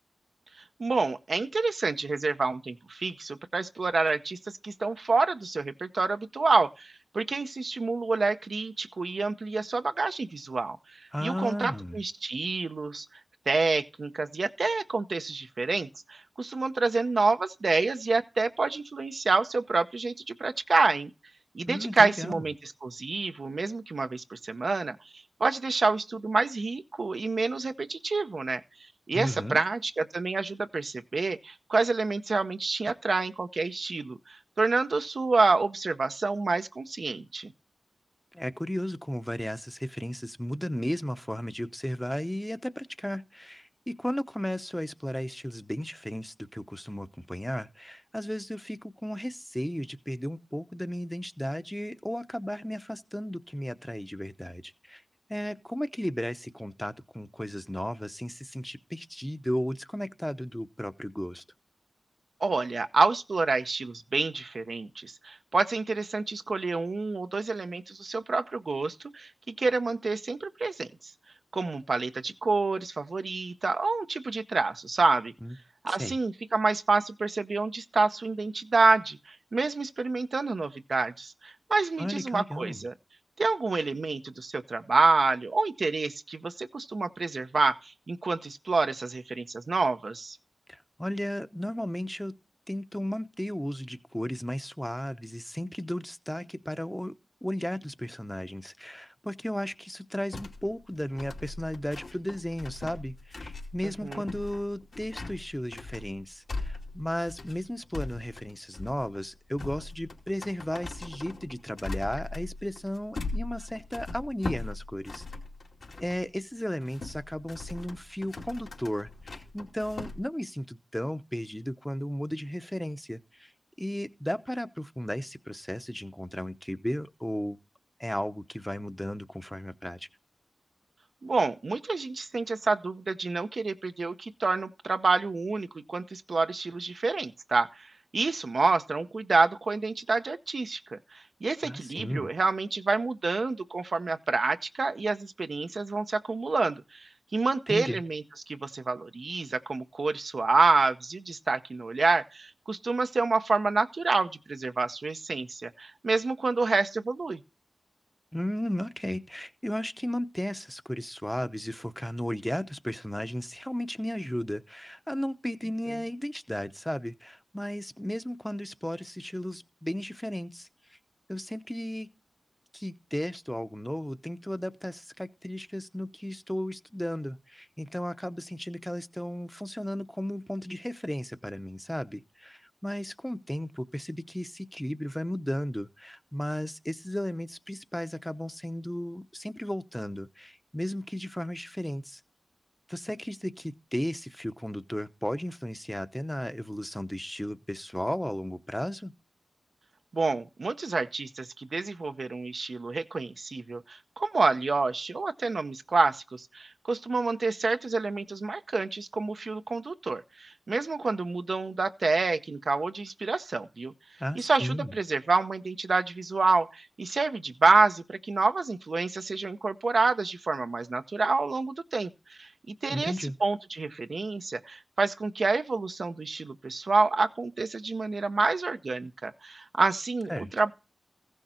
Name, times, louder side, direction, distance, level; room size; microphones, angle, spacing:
voice 1, 0.8-4.4 4.6-13.1 13.5-21.1 21.5-28.6 29.1-37.5 62.4-70.9 71.5-75.3 75.8-82.9 83.4-90.4 104.0-104.2 131.2-157.4 200.1-213.9 214.3-230.7, right 3 dB, 70° right, 0.8 m, -28 dB
voice 2, 11.1-12.0 21.7-22.4 29.1-29.6 38.3-55.0 55.3-61.4 75.4-75.5 75.9-76.2 82.0-82.8 90.7-92.3 92.7-97.1 97.4-115.2 115.9-123.5 123.8-127.6 128.0-130.1 141.6-142.3 147.7-148.0 158.3-170.7 171.3-172.1 172.7-192.2 192.9-199.1 214.2-214.9 222.9-223.3 230.3-230.5, equal, 5° left, 0.8 m, -34 dB
sound 1, 100.3-116.2 116.6-120.2, left 3 dB, 80° left, 2.5 m, -40 dB
15.0 x 6.5 x 4.4 m
cardioid pair, 50°, 0 cm